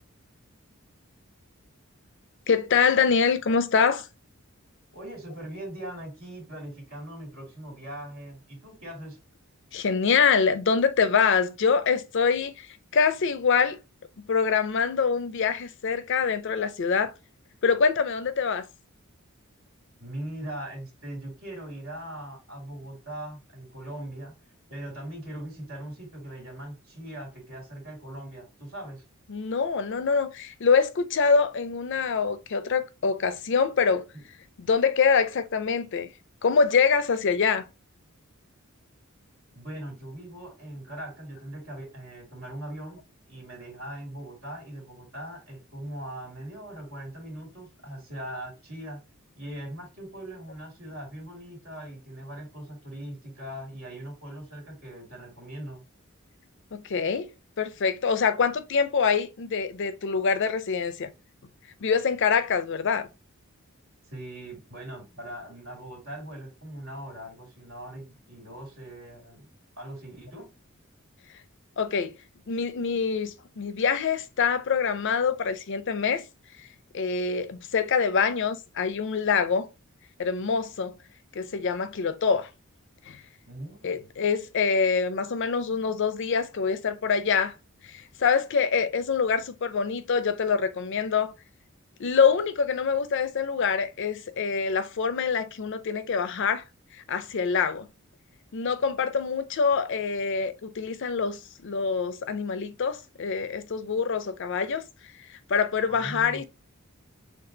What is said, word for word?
¿Qué tal, Daniel? ¿Cómo estás? Oye, súper bien, Diana, aquí planificando mi próximo viaje. ¿Y tú qué haces? Genial. ¿Dónde te vas? Yo estoy casi igual programando un viaje cerca dentro de la ciudad, pero cuéntame, ¿dónde te vas? Mira, este, yo quiero ir a, a Bogotá, en Colombia, pero también quiero visitar un sitio que le llaman Chía, que queda cerca de Colombia. ¿Tú sabes? No, no, no, no. Lo he escuchado en una o que otra ocasión, pero ¿dónde queda exactamente? ¿Cómo llegas hacia allá? Bueno, yo vivo en Caracas, yo tendré que avi- eh, tomar un avión y me deja en Bogotá, y de Bogotá es como a media hora, cuarenta minutos hacia Chía. Y es más que un pueblo, es una ciudad bien bonita y tiene varias cosas turísticas y hay unos pueblos cerca que te recomiendo. Ok, perfecto. O sea, ¿cuánto tiempo hay de, de tu lugar de residencia? Vives en Caracas, ¿verdad? Sí, bueno, para a Bogotá el vuelo es como una hora, algo así, una hora y, y doce, algo así. ¿Y tú? Ok, mi, mis- mi viaje está programado para el siguiente mes. Eh, cerca de Baños hay un lago hermoso que se llama Quilotoa. Eh, Mm. es eh, más o menos unos dos días que voy a estar por allá. Sabes que eh, es un lugar súper bonito, yo te lo recomiendo. Lo único que no me gusta de este lugar es eh, la forma en la que uno tiene que bajar hacia el lago. No comparto mucho, eh, utilizan los, los animalitos, eh, estos burros o caballos, para poder bajar Ah, y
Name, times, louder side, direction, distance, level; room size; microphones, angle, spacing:
voice 1, 2.5-4.1 9.7-13.8 14.2-17.1 17.6-18.7 29.3-34.1 34.6-36.1 36.4-37.7 56.7-57.3 57.6-61.1 61.8-63.1 71.8-72.1 72.5-76.3 76.6-76.7 76.9-79.7 80.2-81.0 81.3-82.5 83.1-83.2 83.8-87.5 87.8-91.3 92.0-96.6 96.9-97.9 98.5-104.8 105.3-106.4, left 5 dB, 60° left, 0.5 m, -25 dB
voice 2, 4.9-9.2 20.0-24.3 24.7-29.0 34.1-34.2 39.5-43.0 43.3-49.0 49.4-55.8 64.1-70.5 83.5-84.1 105.9-106.4, right 1 dB, 75° right, 2.5 m, -40 dB
6.6 x 2.4 x 2.7 m
head